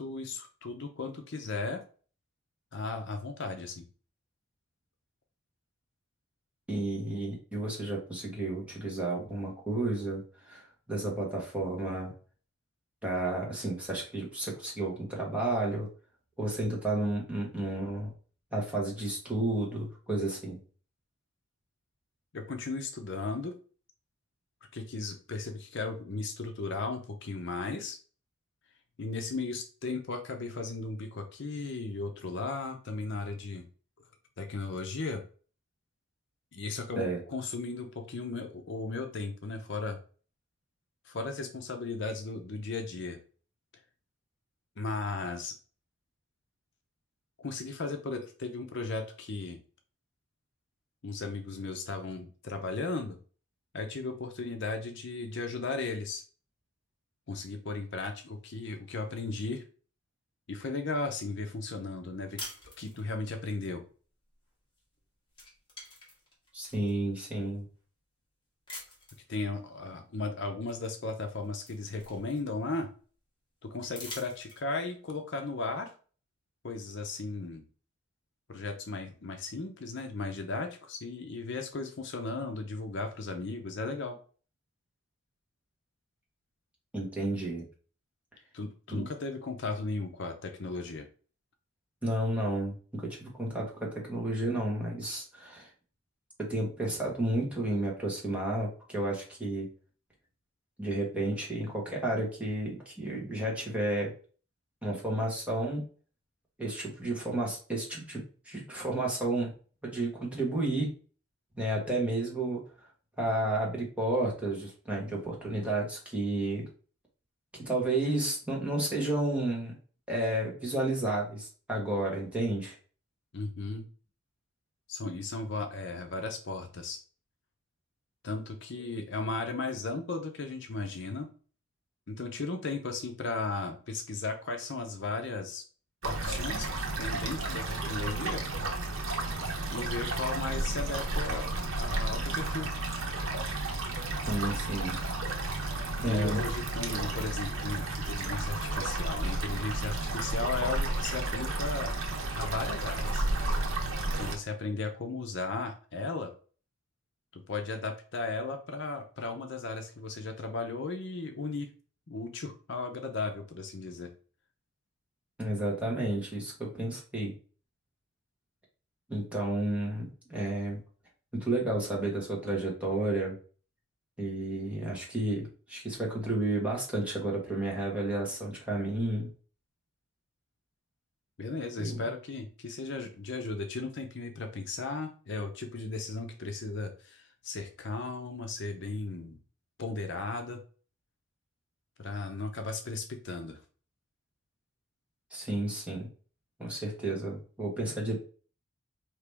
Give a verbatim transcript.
isso tudo quanto quiser, à, à vontade, assim. E, e você já conseguiu utilizar alguma coisa dessa plataforma para, assim, você acha que você conseguiu algum trabalho? Ou você ainda está num, num- num- na fase de estudo, coisa assim? Eu continuo estudando, porque quis, percebi que quero me estruturar um pouquinho mais. E nesse meio tempo eu acabei fazendo um bico aqui e outro lá, também na área de tecnologia. E isso acabou É, consumindo um pouquinho o meu, o meu tempo, né? Fora, fora as responsabilidades do, do dia a dia. Mas consegui fazer, por, teve um projeto que uns amigos meus estavam trabalhando, aí eu tive a oportunidade de, de ajudar eles. Consegui pôr em prática o que, o que eu aprendi. E foi legal, assim, ver funcionando, né? Ver o que tu realmente aprendeu. sim, sim. Porque tem ah, uma- algumas das plataformas que eles recomendam lá, tu consegue praticar e colocar no ar, coisas assim, projetos mais, mais simples, né? Mais didáticos, e, e ver as coisas funcionando, divulgar para os amigos, é legal. Entendi. Tu, tu nunca teve contato nenhum com a tecnologia. Não, não, nunca tive contato com a tecnologia, não, mas eu tenho pensado muito em me aproximar, porque eu acho que, de repente, em qualquer área que, que já tiver uma formação, esse tipo de forma, esse tipo de, de formação pode contribuir, né, até mesmo a abrir portas, né, de oportunidades que, que talvez não, não sejam, é, visualizáveis agora, entende? Uhum. São, e são va- é, várias portas. Tanto que é uma área mais ampla do que a gente imagina. Então, tira um tempo assim para pesquisar quais são as várias opções que tem dentro da tecnologia e ver qual mais se adapta a- ao teu perfil. Sim, sim. E É, hoje, com, por exemplo, com inteligência artificial, né? Inteligência artificial é algo que se aplica a várias áreas. Se você aprender a como usar ela, tu pode adaptar ela para para uma das áreas que você já trabalhou e unir o útil ao agradável, por assim dizer. exatamente, isso que eu pensei. Então, é muito legal saber da sua trajetória e acho que, acho que isso vai contribuir bastante agora para minha reavaliação de caminho. Beleza, E, espero que, que seja de ajuda. Tira um tempinho aí para pensar. É o tipo de decisão que precisa ser calma, ser bem ponderada, para não acabar se precipitando. sim, sim, com certeza. Vou pensar de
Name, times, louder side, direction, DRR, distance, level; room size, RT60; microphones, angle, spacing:
voice 1, 0.0-1.8 2.7-3.8 22.3-23.6 24.7-28.0 29.0-33.6 34.4-35.2 36.5-40.0 41.0-43.2 44.8-45.5 47.4-49.6 51.0-53.2 53.7-56.2 57.3-59.6 60.5-62.4 62.8-63.8 69.3-72.9 73.6-75.9 76.6-77.6 78.5-84.2 88.5-91.1 123.3-123.9 124.9-127.0 128.2-131.3 132.1-135.6 136.0-136.7 137.0-138.4 139.7-141.5 141.8-142.7 146.1-151.9 152.3-153.3 154.2-156.3 157.3-161.7 162.1-164.1 181.4-189.4 189.8-190.6 192.0-193.6, left 3 dB, 55° left, 5 dB, 0.6 m, -36 dB
voice 2, 6.7-12.1 13.0-15.9 16.4-18.1 18.5-20.6 37.0-37.2 66.5-67.7 86.9-87.6 88.9-89.1 92.0-95.7 96.5-99.7 100.8-104.1 104.8-105.8 106.6-109.5 109.8-110.9 111.5-112.6 113.2-116.6 117.5-119.8 120.1-122.8 144.3-145.0 146.0-146.4 165.4-167.3 169.1-170.8 171.3-173.4 174.2-179.3 181.8-182.0 195.3-196.1 196.6-198.2, right 1 dB, 5° right, -3 dB, 1.3 m, -32 dB
sound 1, 62.4-63.4 64.8-65.0 65.3-66.9 67.5-67.6 68.7-69.3 70.7-70.8 71.2-72.7 73.8-74.9, left 1 dB, 20° left, 1.6 m, -46 dB
sound 2, 136.0-154.3, right 2 dB, 75° right, 0.9 m, -32 dB
4.8 x 2.9 x 3.4 m, 0.40 s
head